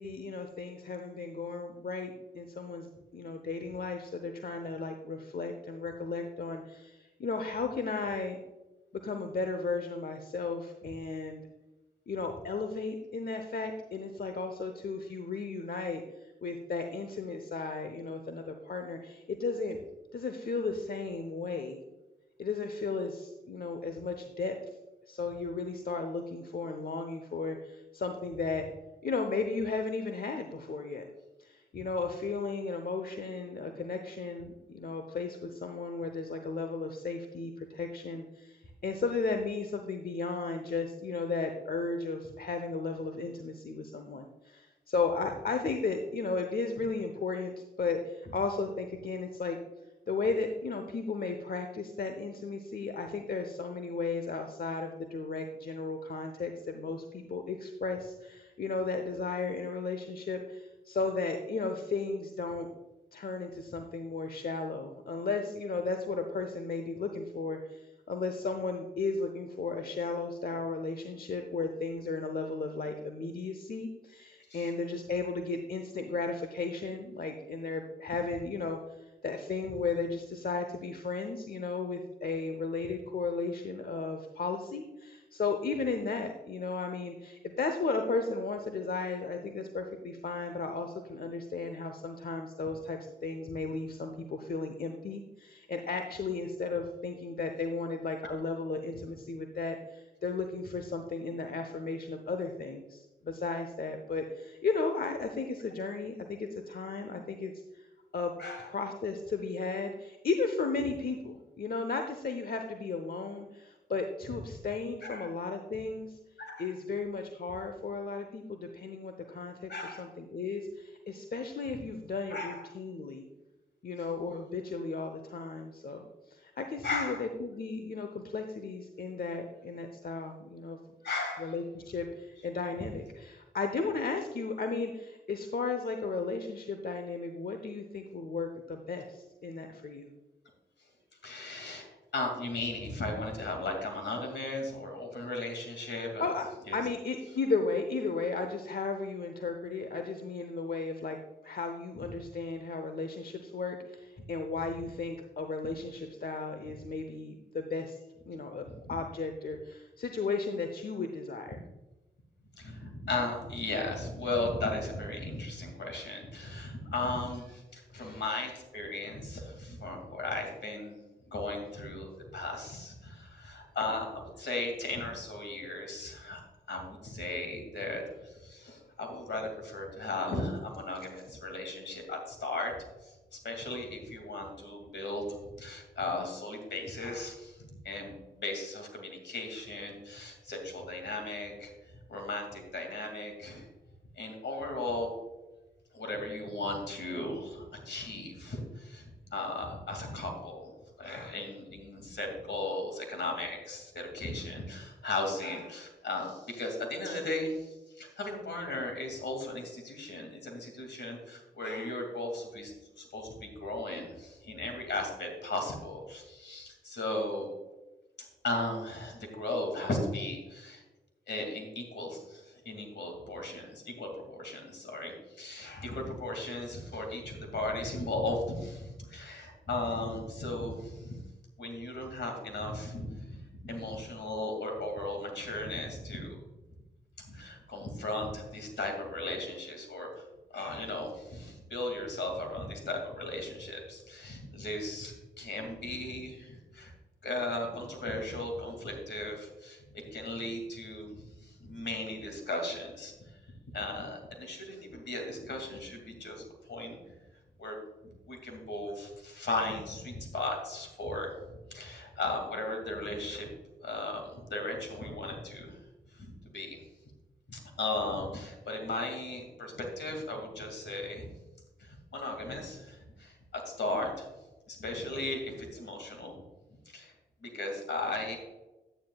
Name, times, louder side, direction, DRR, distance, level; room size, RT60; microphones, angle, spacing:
voice 1, 0.0-8.4 9.0-11.4 12.1-19.8 20.1-21.8 22.4-24.6 25.1-28.6 29.0-31.0 31.4-49.6 50.1-62.7 63.1-107.9 108.1-108.3 108.6-116.2 116.6-123.2 123.8-130.8 131.4-140.1 146.2-146.4 146.7-151.2 151.4-158.0 158.3-161.6 167.9-168.2 178.6-178.8, left 4 dB, 55° left, 7 dB, 0.8 m, -35 dB
voice 2, 116.4-116.7 119.7-120.1 122.3-122.7 126.8-127.2 131.0-131.5 141.2-146.3 146.7-146.8 158.8-158.9 162.6-171.0 171.3-176.4 176.7-182.8 183.0-185.2 185.6-191.7 192.1-193.7 194.2-195.1 195.9-200.7 201.0-217.5 218.2-220.8 221.3-231.2 231.6-236.4 237.2-240.2 240.5-246.9 247.2-253.1 253.7-257.0 257.6-257.8 258.3-261.3 261.7-263.5 263.8-265.8 266.1-266.8 267.5-271.3 271.8-274.3 274.7-276.3 276.9-277.1 277.4-278.4, left 2 dB, 75° left, 4 dB, 2.3 m, -36 dB
11.0 x 9.3 x 2.3 m, 1.1 s
supercardioid pair, 40°, 18 cm